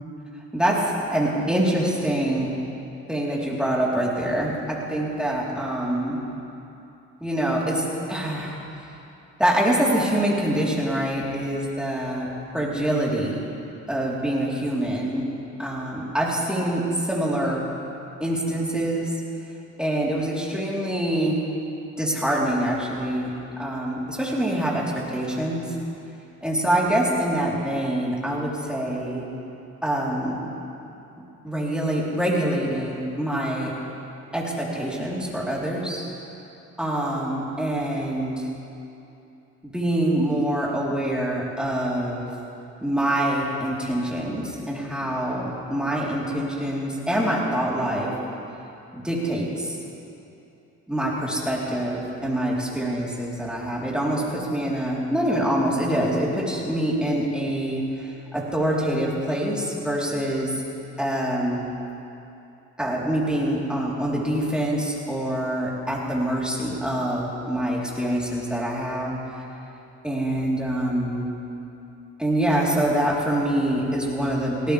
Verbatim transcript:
That's an interesting thing that you brought up right there. I think that, um, you know, it's that I guess that's the human condition, right? Is the fragility of being a human. Um, I've seen similar instances, and it was extremely disheartening, actually, um, especially when you have expectations. And so, I guess in that vein, I would say um, regulate regulating my expectations for others, um, and being more aware of my intentions and how my intentions and my thought life dictates my perspective and my experiences that I have. It almost puts me in a, not even almost, it does. It puts me in a authoritative place versus um, uh, me being um, on the defense or at the mercy of my experiences that I have. And um, and yeah, so that for me is one of the big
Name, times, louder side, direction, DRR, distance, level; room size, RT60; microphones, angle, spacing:
voice 1, 0.5-2.5 3.1-6.2 7.2-8.6 9.4-13.4 13.9-15.3 15.6-17.7 18.2-19.1 19.8-21.4 22.0-25.7 26.4-29.2 29.8-30.5 31.4-33.7 34.3-36.0 36.8-38.5 39.6-42.3 42.8-48.1 48.9-49.8 50.9-60.6 61.0-61.6 62.8-69.4 70.0-71.3 72.2-74.7, right 1 dB, 5° right, -5 dB, 4.0 m, -25 dB
18.5 x 18.0 x 3.5 m, 2.8 s
supercardioid pair, 70°, 32 cm